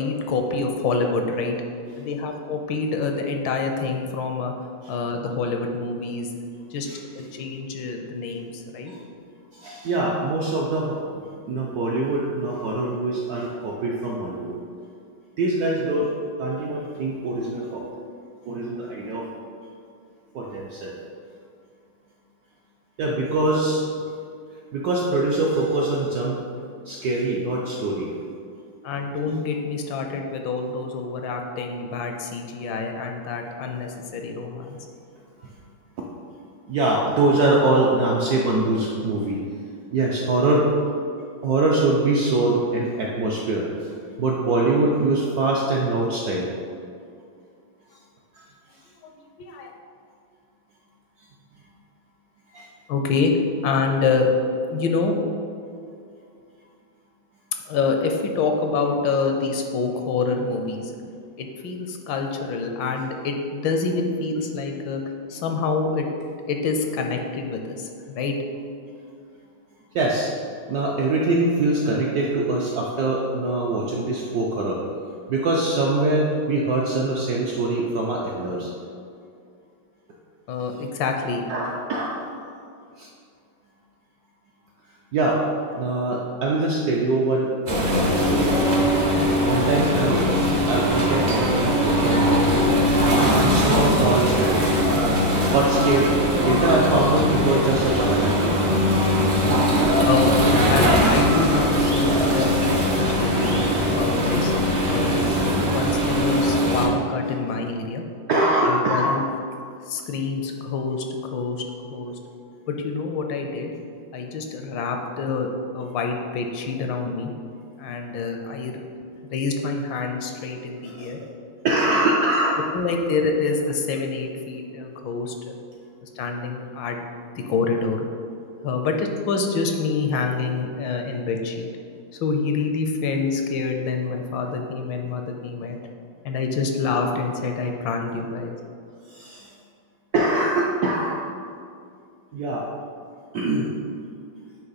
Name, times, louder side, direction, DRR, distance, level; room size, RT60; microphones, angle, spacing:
voice 1, 0.0-1.6 2.0-4.5 4.9-6.3 6.7-6.9 7.1-8.9 28.8-34.8 49.0-49.1 49.4-49.7 52.9-53.3 53.6-54.3 54.7-55.2 57.7-60.9 61.4-65.0 65.3-66.1 66.5-68.4 80.5-81.4 100.0-100.3 100.7-102.6 103.2-104.6 104.9-108.0 108.7-109.2 109.9-112.1 112.7-113.7 114.1-117.3 117.8-118.8 119.3-121.2 121.9-122.1 122.7-125.6 126.2-127.1 127.3-128.1 128.6-131.7 132.2-135.8 136.2-138.6, left 4 dB, 75° left, 4 dB, 1.3 m, -26 dB
voice 2, 9.5-14.5 15.4-16.1 16.4-17.9 18.5-19.3 20.3-21.0 23.0-23.8 24.7-26.4 26.9-28.1 35.4-35.5 36.7-39.4 39.9-40.7 41.4-43.9 44.2-46.5 48.3-48.5 52.5-52.7 69.9-70.3 70.7-74.8 75.3-78.7 81.5-82.3 83.0-83.1 84.9-85.4 85.8-87.5 87.9-89.0 89.4-90.3 90.7-92.6 93.3-94.6 95.4-96.1 96.4-98.6 108.3-109.2 120.8-121.1 121.6-122.6 139.1-139.5 140.1-141.2 142.3-142.7 143.3-143.7, right 2 dB, 75° right, -3 dB, 0.9 m, -23 dB
sound 1, 87.7-106.9, equal, 60° right, 0.4 m, -20 dB
9.1 x 3.1 x 4.0 m, 2.4 s
omnidirectional pair, 2.2 m